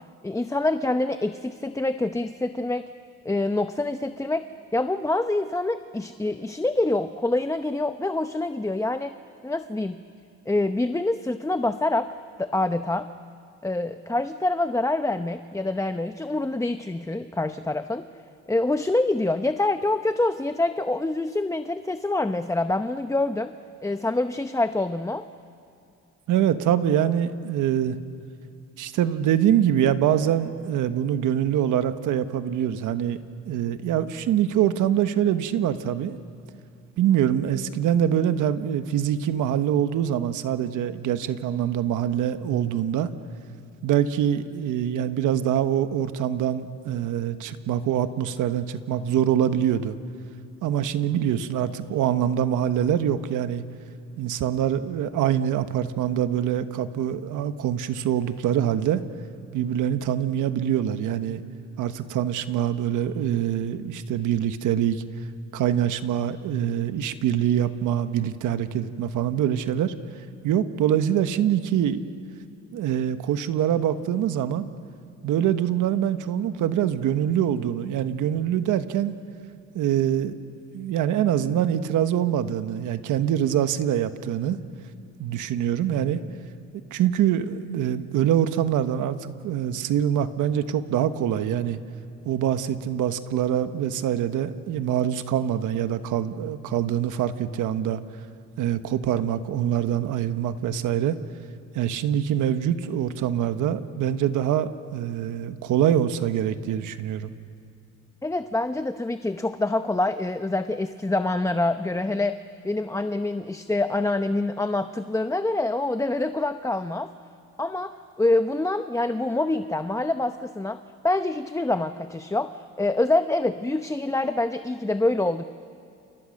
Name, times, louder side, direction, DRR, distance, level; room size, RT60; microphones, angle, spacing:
voice 1, 0.2-2.9 3.2-4.5 4.7-9.1 9.4-10.0 10.5-12.1 12.4-13.1 13.6-18.0 18.5-23.5 23.8-25.2 108.2-112.4 112.6-117.1 117.6-120.8 121.0-125.4, left 2 dB, 10° left, 9 dB, 0.8 m, -26 dB
voice 2, 26.3-28.0 28.8-33.2 33.5-36.2 37.0-43.1 43.8-50.0 50.6-53.6 54.2-59.0 59.5-61.4 61.8-65.0 65.5-69.9 70.4-72.0 72.7-74.7 75.2-79.2 79.7-80.3 80.7-84.6 85.2-86.2 86.9-91.8 92.2-98.0 98.6-101.2 101.7-107.3, right 10 dB, 85° right, 10 dB, 1.3 m, -24 dB
29.5 x 29.0 x 6.5 m, 2.6 s
cardioid pair, 90°, 30 cm